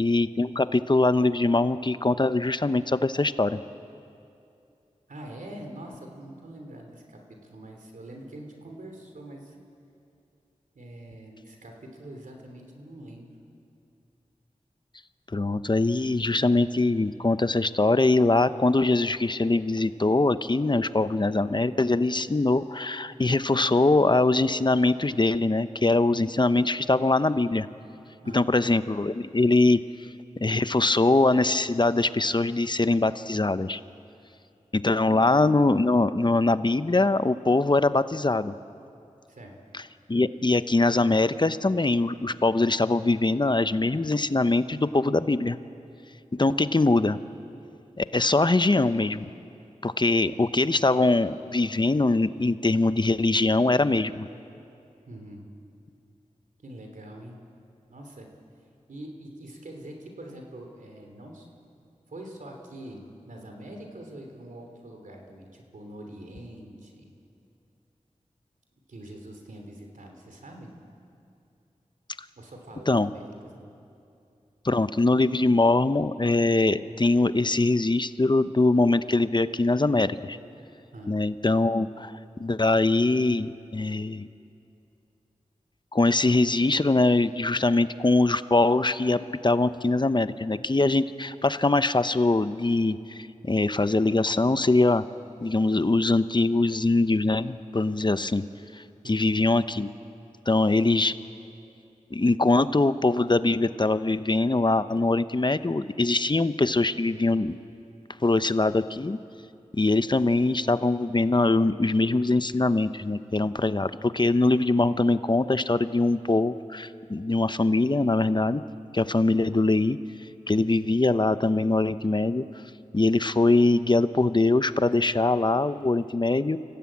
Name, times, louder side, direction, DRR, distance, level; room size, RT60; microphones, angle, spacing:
voice 1, 0.0-3.6 15.3-27.7 28.3-29.8 30.4-33.8 34.7-38.5 39.7-39.8 40.1-45.6 46.4-47.2 48.0-49.2 49.8-54.3 72.2-72.3 72.9-73.1 74.6-80.4 81.1-82.1 82.4-84.3 85.9-95.0 95.4-98.4 98.7-99.9 100.5-101.1 102.1-107.6 108.2-109.2 109.7-118.6 118.9-120.0 120.5-122.4 122.9-126.6, left 2 dB, 35° left, 13 dB, 0.8 m, -23 dB
voice 2, 5.1-9.6 10.7-13.3 28.2-28.6 35.1-35.2 39.3-39.5 46.4-46.7 55.1-55.4 56.6-57.4 57.9-58.3 58.9-61.5 62.1-63.0 63.3-67.1 68.7-70.7 72.3-73.7 80.9-81.1 99.0-99.4, right 1 dB, 90° right, 2 dB, 3.0 m, -44 dB
25.5 x 16.5 x 8.6 m, 2.6 s
cardioid pair, 40°, 13 cm